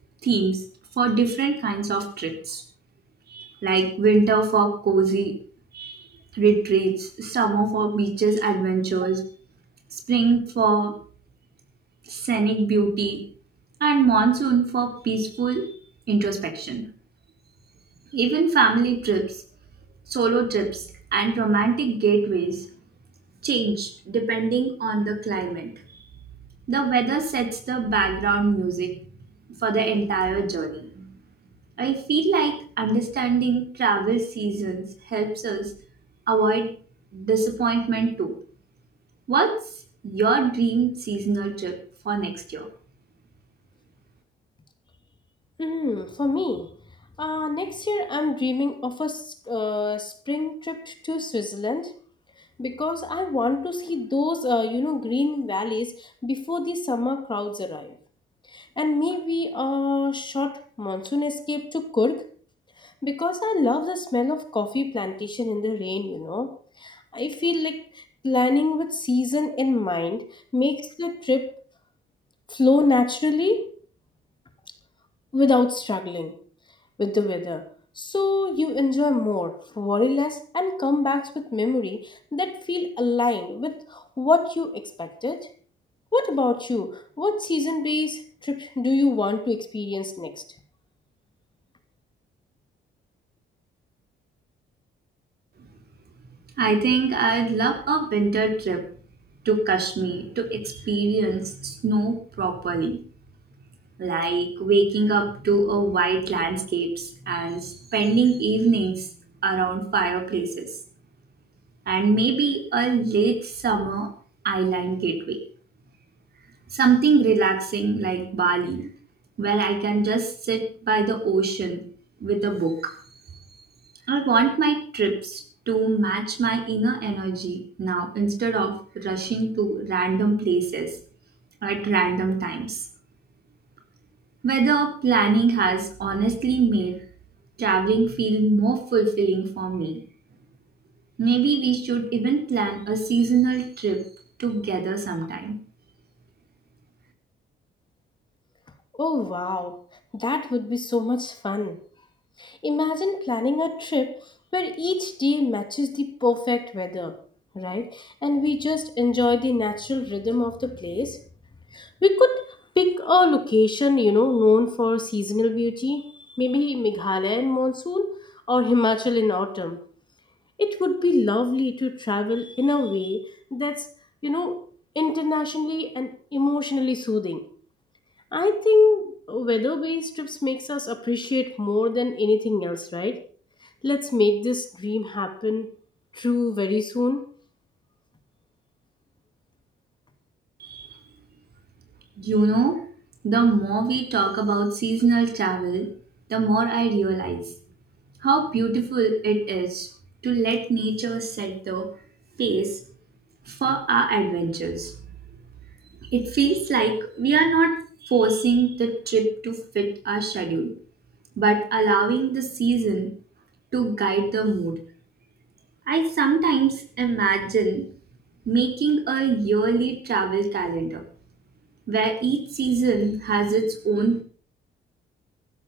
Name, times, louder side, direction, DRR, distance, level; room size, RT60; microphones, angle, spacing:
voice 1, 0.2-0.6 1.0-2.6 3.3-5.3 5.7-6.0 6.3-9.2 9.9-10.9 12.1-13.2 13.8-15.7 16.1-16.9 18.1-19.4 20.1-22.6 23.4-25.7 26.7-28.9 29.6-31.1 31.8-35.7 36.3-36.7 37.1-38.3 39.3-39.5 40.0-41.8 42.0-42.7 96.6-98.8 99.4-103.0 104.0-109.1 109.4-110.6 111.9-114.1 114.4-115.4 116.7-118.9 119.4-121.8 122.2-122.9 124.1-130.9 131.6-132.8 134.4-136.9 137.6-140.0 141.2-144.0 144.4-145.6 190.6-190.9 192.2-192.8 193.2-195.9 196.3-197.4 198.2-199.9 200.2-201.9 202.4-202.8 203.5-204.9 206.1-207.7 208.0-210.7 211.4-213.1 213.7-214.8 215.9-217.8 218.5-221.0 221.9-224.2, right 4 dB, 50° right, 6 dB, 4.0 m, -23 dB
voice 2, 45.6-46.7 47.2-51.9 52.6-57.9 58.5-62.2 62.8-71.5 72.5-73.6 75.3-76.3 77.0-77.7 78.0-85.5 86.1-90.4 149.0-149.8 150.1-151.8 152.4-154.2 154.5-157.2 157.5-161.2 161.7-166.0 166.3-168.1 168.5-169.8 170.6-173.2 173.5-173.9 174.2-174.6 175.0-177.4 178.3-183.2 183.8-185.7 186.1-187.3, left 3 dB, 25° left, 8 dB, 2.6 m, -24 dB
15.5 x 12.5 x 5.8 m, 0.42 s
cardioid pair, 90°, 20 cm